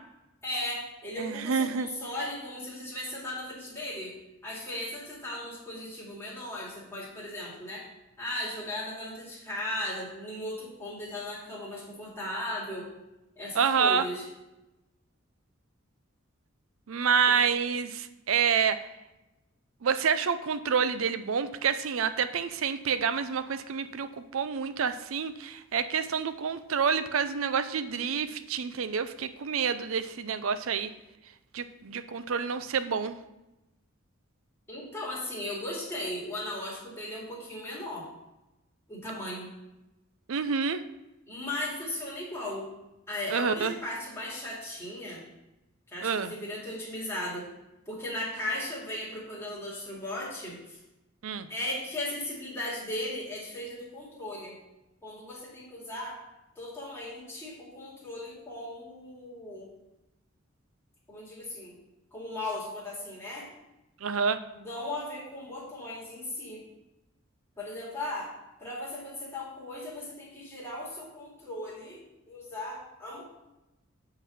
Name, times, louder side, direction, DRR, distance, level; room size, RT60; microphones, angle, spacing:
voice 1, 0.4-4.2 4.4-7.9 8.2-12.9 13.4-14.2 17.2-17.3 34.7-38.1 38.9-39.5 41.3-42.7 43.1-45.2 45.9-47.5 47.9-50.8 51.5-54.6 55.0-56.2 56.6-59.7 61.1-61.8 62.1-63.5 64.5-66.6 67.6-68.3 68.6-73.2, left 1 dB, 10° left, -6 dB, 2.4 m, -37 dB
voice 2, 1.2-1.9 13.5-14.1 16.9-18.8 19.8-30.9 31.5-33.2 40.3-40.8 43.3-43.7 46.0-46.3 51.2-51.5 64.0-64.4, right 6 dB, 75° right, 12 dB, 0.5 m, -28 dB
8.3 x 4.0 x 5.6 m, 0.97 s
head